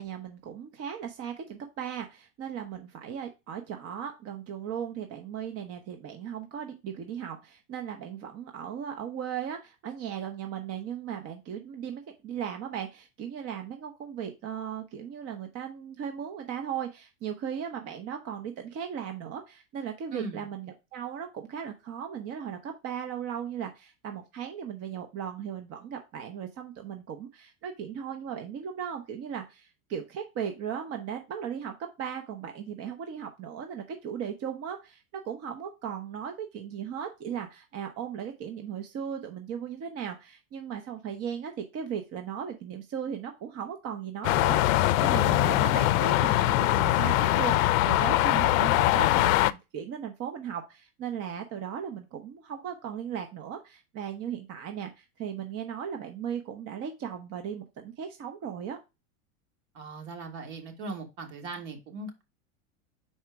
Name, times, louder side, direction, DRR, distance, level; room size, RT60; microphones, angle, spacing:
voice 1, 0.0-58.8, right 8 dB, 35° right, 5 dB, 0.7 m, -37 dB
voice 2, 20.1-20.5 59.7-62.2, right 3 dB, 60° right, 4 dB, 1.9 m, -39 dB
sound 1, 44.2-49.5, left 15 dB, 65° left, 0.5 m, -22 dB
4.9 x 4.3 x 4.6 m, 0.26 s
supercardioid pair, 125°, 43 cm